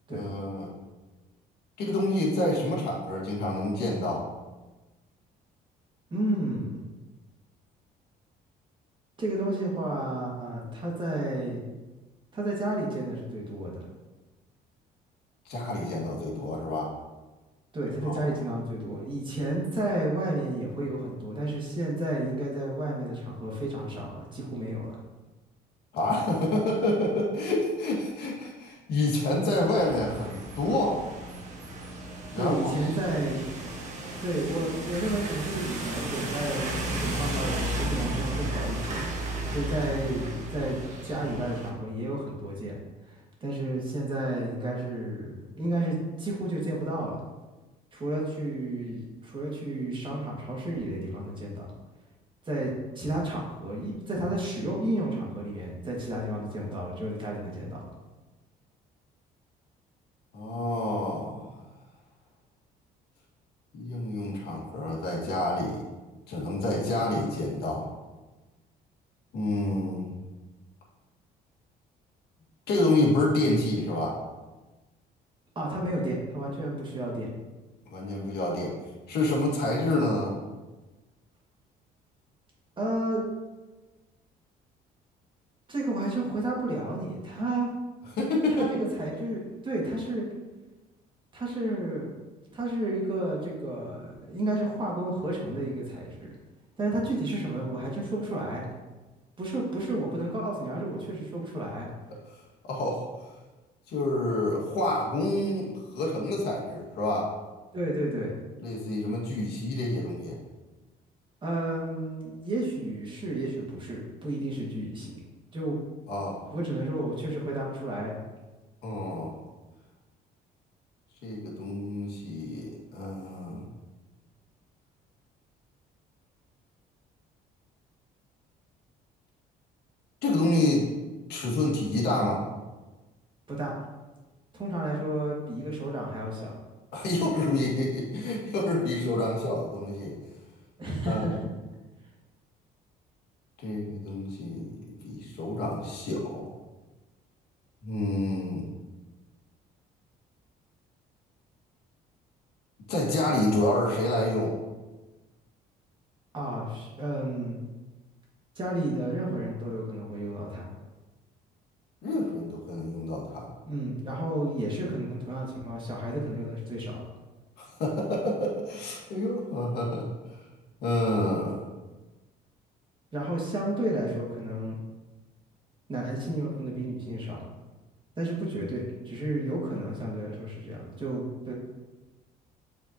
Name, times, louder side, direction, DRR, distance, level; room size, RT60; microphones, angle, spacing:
voice 1, 0.1-0.7 1.8-4.3 15.5-16.9 18.0-18.3 25.9-31.0 32.3-32.7 60.3-61.7 63.7-65.8 66.3-67.9 69.3-70.2 72.7-74.2 77.9-78.7 79.1-80.3 88.2-88.7 102.6-103.0 103.9-107.3 108.6-110.4 116.1-116.4 118.8-119.3 121.2-123.6 130.2-130.9 131.3-132.4 136.9-140.2 141.1-141.4 143.6-144.7 145.0-146.5 147.8-148.7 152.9-154.5 162.0-163.5 167.6-170.1 170.8-171.6, left 1 dB, 75° left, -3 dB, 1.8 m, -28 dB
voice 2, 6.1-6.8 9.2-11.6 12.3-13.8 17.7-25.0 32.4-33.4 34.2-39.1 39.5-40.8 41.0-42.8 43.1-47.2 47.9-51.7 52.5-57.8 75.6-77.3 82.8-83.2 85.7-87.7 88.5-90.3 91.3-92.1 92.5-96.3 96.8-98.6 99.4-101.9 107.7-108.3 111.4-115.1 115.5-115.8 116.5-118.2 133.5-133.7 134.5-136.5 140.8-141.4 156.3-157.6 158.6-160.7 163.7-167.0 173.1-174.8 175.9-177.4 178.2-181.5, right 1 dB, 30° right, -3 dB, 1.8 m, -31 dB
sound 1, 29.5-41.7, right 1 dB, 45° right, 1.2 m, -34 dB
7.4 x 4.5 x 2.8 m, 1.2 s
cardioid pair, 110°, 17 cm